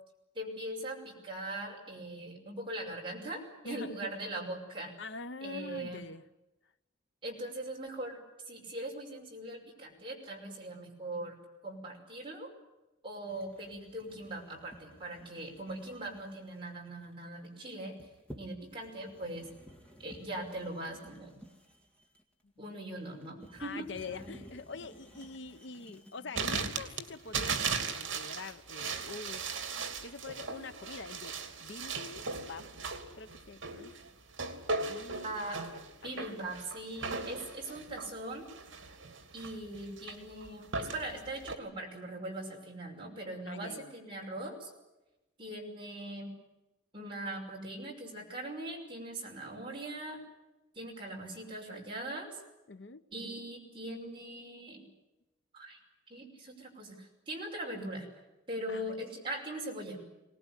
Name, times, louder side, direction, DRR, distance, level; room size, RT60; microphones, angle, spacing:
voice 1, 0.3-4.9 5.4-6.0 7.2-8.2 8.5-12.5 13.0-18.1 18.3-19.5 20.0-21.4 22.6-24.3 35.2-35.6 36.0-38.5 39.3-44.7 45.4-46.3 46.9-50.2 50.7-52.4 53.1-54.8 55.5-55.8 56.1-58.1 58.5-60.0, right 1 dB, 25° right, -1 dB, 5.7 m, -41 dB
voice 2, 3.7-4.1 5.0-6.2 23.6-29.4 30.0-31.4 31.6-32.7 33.1-33.9 34.8-35.3 36.0-36.2 43.5-43.9 52.7-53.0 58.7-58.9, left 3 dB, 60° left, 12 dB, 0.7 m, -45 dB
sound 1, 13.3-26.6, equal, 5° left, 2.1 m, -55 dB
sound 2, 26.3-41.6, right 4 dB, 65° right, 2.7 m, -38 dB
23.0 x 19.0 x 9.8 m, 1.0 s
head